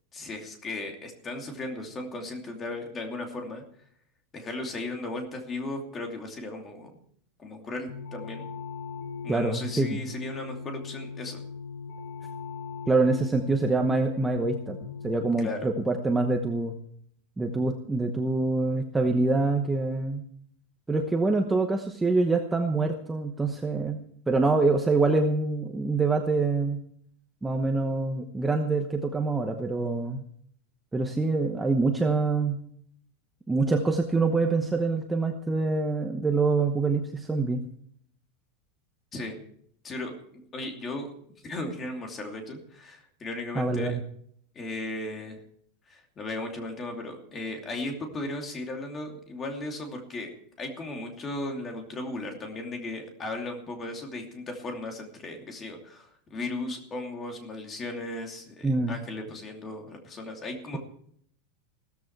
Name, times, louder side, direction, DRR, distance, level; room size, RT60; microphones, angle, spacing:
voice 1, 0.1-3.6 4.3-6.9 7.4-8.5 9.2-11.4 15.4-15.6 39.1-39.4 39.8-41.1 41.4-44.0 44.5-45.4 45.9-50.3 50.6-60.8, left 2 dB, 15° left, 3 dB, 2.7 m, -36 dB
sound 1, 7.9-15.3, left 5 dB, 35° left, 2.8 m, -39 dB
voice 2, 9.3-10.0 12.9-16.7 17.4-20.2 20.9-24.0 24.3-26.8 27.4-30.2 30.9-32.6 33.5-37.6 43.5-44.0 58.6-58.9, right 3 dB, 5° right, 3 dB, 1.0 m, -25 dB
16.0 x 14.0 x 4.7 m, 0.64 s
supercardioid pair, 180°, 0 cm